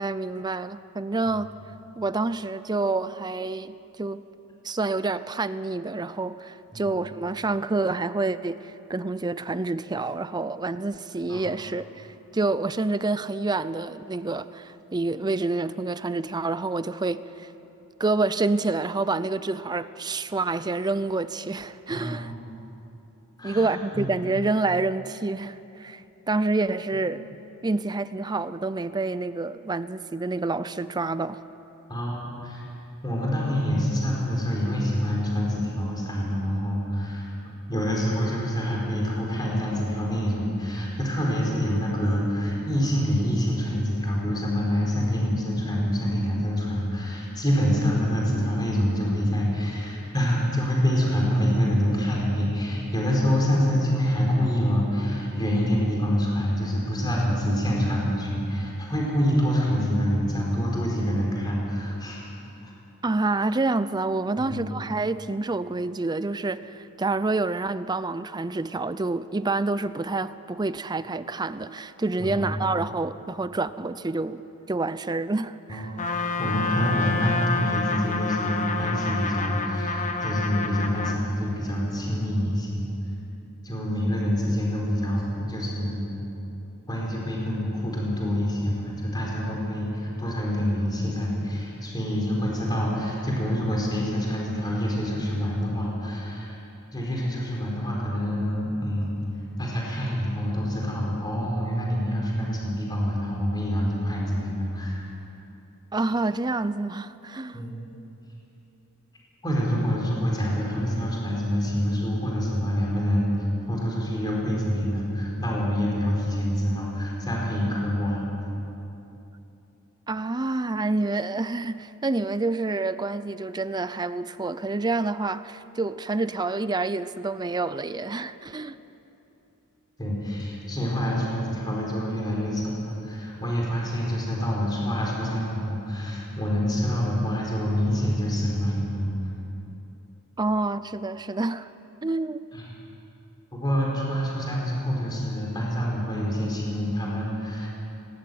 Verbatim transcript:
哎，明白了。反正我当时就还就算有点儿叛逆的，然后就什么上课还会跟同学传纸条，然后晚自习也是，就我甚至跟很远的那个一个位置那个同学传纸条，然后我就会胳膊伸起来，然后把那个纸团儿唰一下扔过去，一个晚上就感觉扔来扔去。当时也是运气还挺好的，都没被那个晚自习的那个老师抓到。啊，我们那边也是上课的时候也会喜欢传纸条啥的，然后有的时候就是还会偷看一下纸条内容，就特别是有那个异性给异性传纸条，比如什么男生给女生传，女生给男生传，基本上那个纸条内容就会在就会被传的每个人都看一遍，有的时候甚至就会还故意往远一点的地方传，就是不是那种直线传过去，他会故意多传几个人，这样多多几个人看。啊，这样子啊，我们当时都嗯还挺守规矩的，就是假如说有人让你帮忙传纸条，就一般都是不太不会拆开看的，就直接拿到，然嗯后然后转过去就就完事儿了。哦，我们可能我们班的同学之间都是关系比较，就是比较那啥，就比较亲密一些，就每个人之间都比较就是关系会更互动多一些吧，就大家都会多少有点联系在，所以就会知道，就比如如果谁先传纸条夜睡出去玩的话，就夜睡出去玩的话，可能嗯，大家看了以后都知道了，哦，原来你们要去那个什么地方玩，然后我们也要一块怎么样？啊，这样子吗？嗯。或者如果如果假如他们是要传什么情书或者什么两个人偷偷出去约会之类的，那我们也得要提前知道，这样可以克挂。啊，你们那你们就是关系就真的还不错，可是这样的话，就传纸条一点儿隐私都没有了耶。对，所以后来传纸条的就越来越少了。我也发现，就是到了初二、初三以后，我能吃到的瓜就明显就少了很多。哦，是的，是的。不过初二、初三之后，就是班上也会有一些情侣，他们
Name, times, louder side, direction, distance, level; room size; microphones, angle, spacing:
voice 1, 0.0-1.5 2.0-4.2 4.6-12.1 12.3-17.5 18.0-22.3 23.4-26.0 26.3-27.3 27.6-31.4 63.0-74.4 74.7-75.9 105.9-107.6 120.1-128.8 140.4-141.7 142.0-142.5, right 3 dB, 20° right, 0.5 m, -28 dB
voice 2, 21.9-22.5 23.4-24.1 31.9-32.6 33.0-37.3 37.7-62.7 64.4-64.6 72.2-72.6 75.7-82.8 83.6-86.0 86.9-96.6 96.9-99.2 99.6-105.1 105.9-106.0 107.5-107.8 109.4-113.4 113.7-118.3 130.0-139.1 142.5-142.7 143.5-147.7, equal, 20° left, 4.5 m, -26 dB
Trumpet, 76.0-81.2, left 4 dB, 35° left, 1.3 m, -28 dB
18.5 x 18.5 x 9.4 m
head